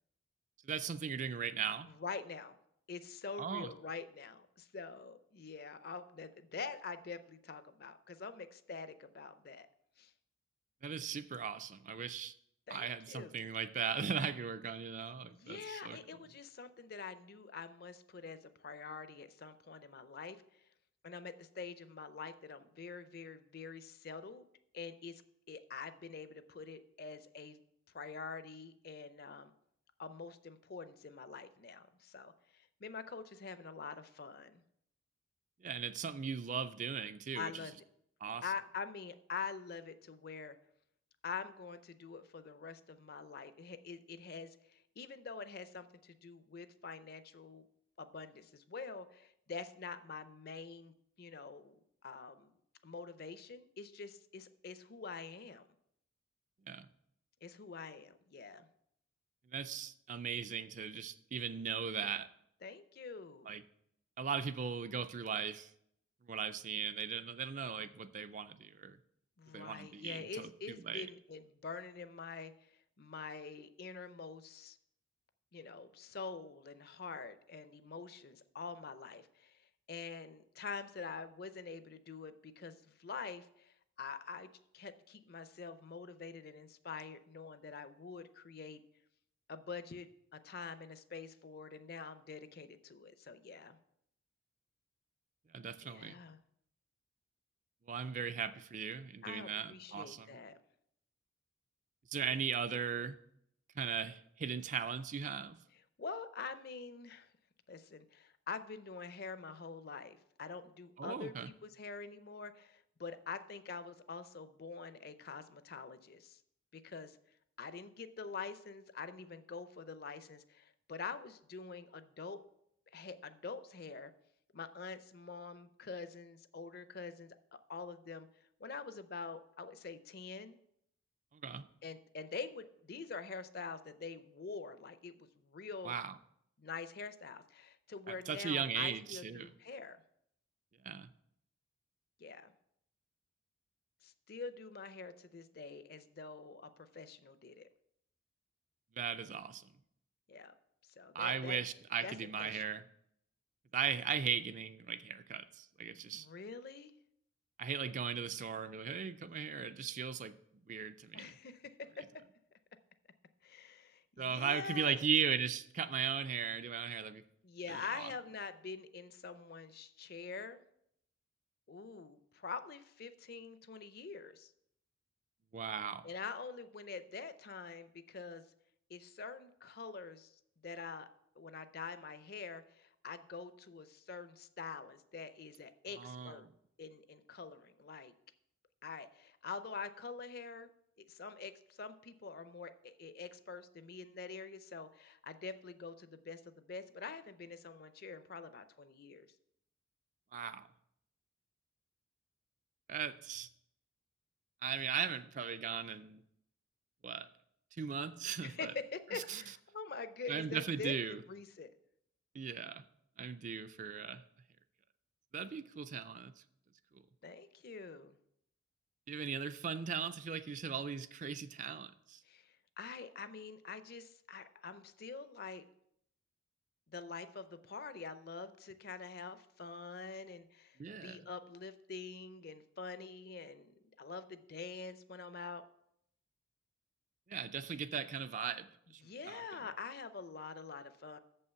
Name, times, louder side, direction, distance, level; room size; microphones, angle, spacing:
voice 1, 0.6-1.9 3.4-3.7 10.8-12.3 12.7-16.0 35.6-37.7 38.2-38.4 56.7-56.9 59.5-62.3 63.5-63.6 64.2-65.7 66.2-69.0 69.5-71.1 95.5-96.2 97.9-100.4 102.1-103.2 103.8-105.6 111.0-111.5 131.3-131.7 135.8-136.2 138.1-139.5 140.8-141.1 148.9-149.6 151.1-152.8 153.7-156.3 157.6-160.3 160.7-161.3 164.2-167.2 167.7-168.1 175.5-176.1 186.0-186.4 200.3-200.7 202.9-203.5 204.6-206.2 207.0-207.3 207.8-208.7 209.1-209.4 210.3-211.2 212.3-212.8 213.2-214.2 215.3-216.3 216.9-217.0 219.1-222.2 230.8-231.2 237.3-239.6, right 7 dB, 40° right, 0.4 m, -38 dB
voice 2, 2.0-2.6 2.9-9.7 10.0-10.1 12.7-13.4 15.3-20.4 21.0-24.4 24.7-25.2 25.5-27.6 27.9-29.5 30.0-34.6 37.3-37.8 38.4-40.6 41.2-47.6 48.0-52.5 52.8-55.6 57.4-58.7 62.6-63.6 69.4-72.5 73.0-74.8 75.5-79.6 79.9-84.5 84.7-88.8 89.5-93.8 95.8-96.4 99.2-100.6 106.0-107.3 107.7-116.4 116.7-117.2 117.6-122.4 122.9-124.1 124.5-128.3 128.6-130.6 131.8-135.9 136.6-140.0 142.2-142.5 144.0-147.7 150.3-150.5 151.0-151.6 152.0-152.6 156.1-156.9 161.1-162.0 163.4-165.0 167.4-170.6 171.7-174.5 176.0-178.4 178.9-180.3 180.6-181.1 181.4-186.5 186.8-188.1 188.8-190.7 191.1-199.3 208.4-211.7 217.2-218.2 222.2-225.6 226.9-235.7 239.0-241.2, left 5 dB, 50° left, 0.5 m, -46 dB
7.2 x 5.5 x 6.9 m
head